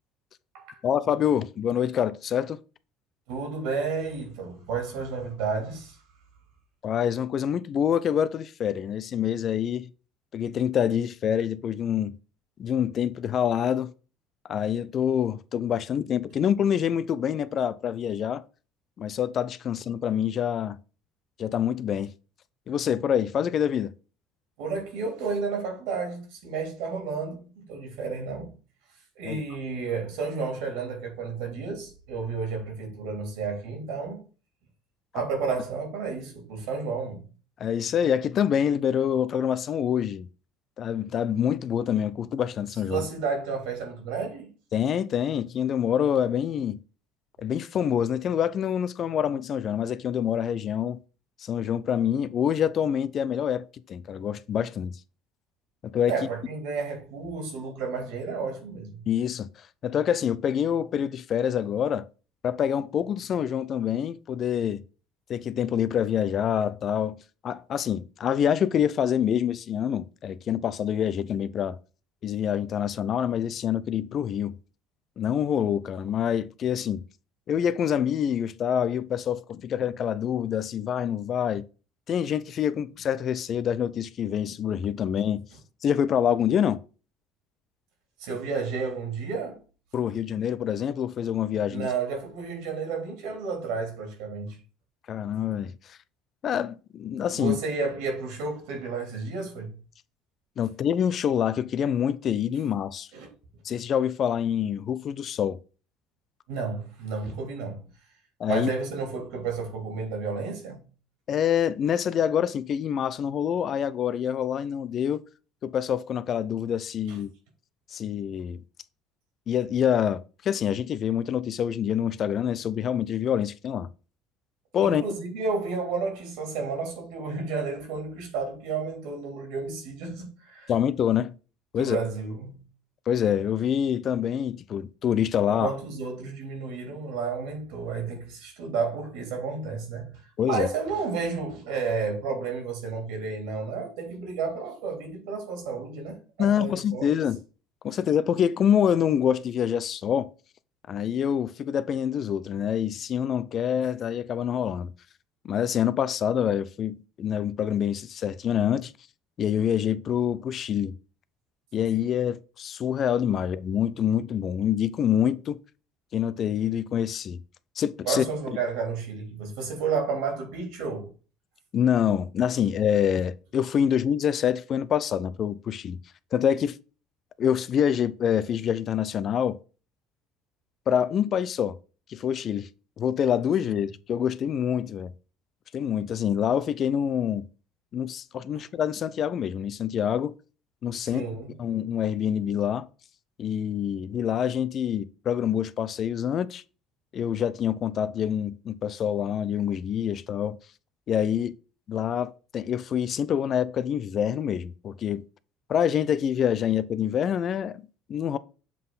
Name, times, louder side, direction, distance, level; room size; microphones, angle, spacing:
voice 1, 0.8-2.6 6.8-9.9 10.3-12.1 12.6-13.9 14.5-18.4 19.0-20.8 21.4-22.1 22.7-23.9 29.2-29.4 37.6-40.3 40.8-43.1 44.7-46.8 47.4-51.0 51.4-54.9 55.9-56.3 59.1-62.1 62.4-64.8 65.3-67.2 67.4-71.8 72.2-74.5 75.2-77.0 77.5-81.6 82.1-85.4 85.8-86.8 89.9-91.9 95.1-96.0 96.4-97.6 100.6-103.1 103.6-105.6 108.4-108.7 111.3-115.2 115.6-117.3 117.9-118.6 119.5-123.9 124.7-125.0 130.7-131.3 131.7-132.0 133.1-135.7 140.4-140.7 146.4-147.4 147.8-150.3 150.9-154.9 155.4-158.9 159.4-161.0 161.7-165.6 166.1-167.4 167.8-168.2 171.7-176.0 176.3-176.8 177.4-179.6 180.9-181.8 182.1-182.7 183.0-185.1 185.7-187.5 187.9-190.4 190.8-191.3 191.6-192.9 193.4-196.6 197.1-200.6 201.1-201.6 201.9-205.2 205.7-207.8 208.1-208.4, left 9 dB, 45° left, 0.5 m, -26 dB
voice 2, 3.3-6.0 24.6-28.5 29.1-34.2 35.1-37.3 42.9-44.5 56.1-59.1 88.2-89.6 91.7-94.6 97.4-99.8 103.1-103.3 106.5-107.9 108.5-110.9 117.1-117.2 124.8-130.7 131.8-132.6 135.5-147.1 168.0-171.1 191.0-191.5, right 4 dB, 85° right, 3.2 m, -31 dB
7.5 x 3.8 x 4.0 m
cardioid pair, 110°, 0 cm